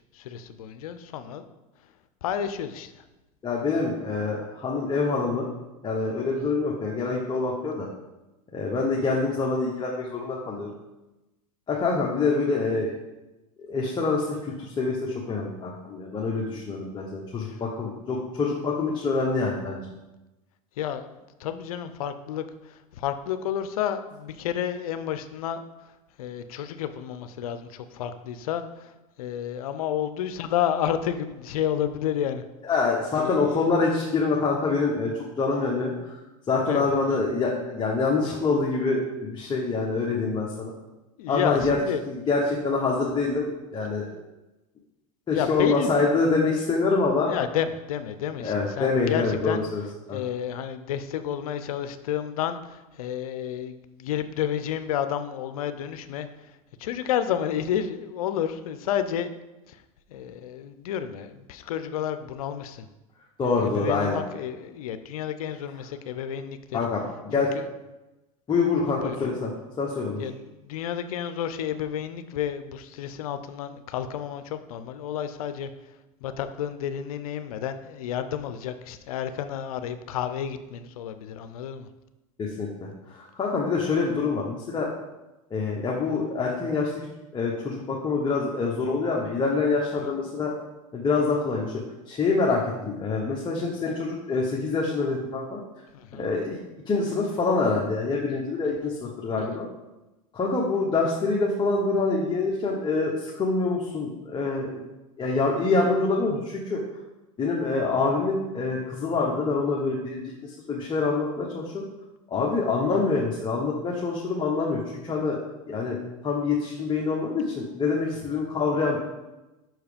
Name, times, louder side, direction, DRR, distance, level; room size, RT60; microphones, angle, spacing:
voice 1, 0.1-1.4 2.2-3.0 17.5-17.6 20.8-25.6 26.2-28.9 29.2-32.4 33.2-33.7 36.7-37.2 41.2-42.0 45.3-46.0 47.3-49.6 50.1-56.5 56.8-59.3 59.7-59.8 60.1-62.9 63.5-66.8 67.4-67.7 69.0-69.2 70.2-75.7 76.2-81.9 89.9-90.1 95.9-96.3 99.4-99.6 118.3-118.5, left 9 dB, 80° left, 10 dB, 0.5 m, -31 dB
voice 2, 3.4-5.5 5.8-7.9 8.5-10.7 11.7-12.9 13.6-19.9 32.6-36.2 36.5-40.7 41.3-41.8 42.1-44.1 45.3-47.3 48.4-49.8 50.1-50.2 63.4-64.2 66.7-67.5 68.5-69.5 69.8-70.2 82.4-84.9 85.5-87.0 87.3-90.5 90.9-91.7 92.1-95.6 96.1-96.6 96.9-99.7 100.3-104.9 105.2-106.8 107.4-111.8 112.3-115.4 115.6-116.0 116.2-119.0, left 4 dB, 25° left, -3 dB, 1.1 m, -26 dB
5.9 x 4.7 x 5.1 m, 1.0 s
hypercardioid pair, 105°, 18 cm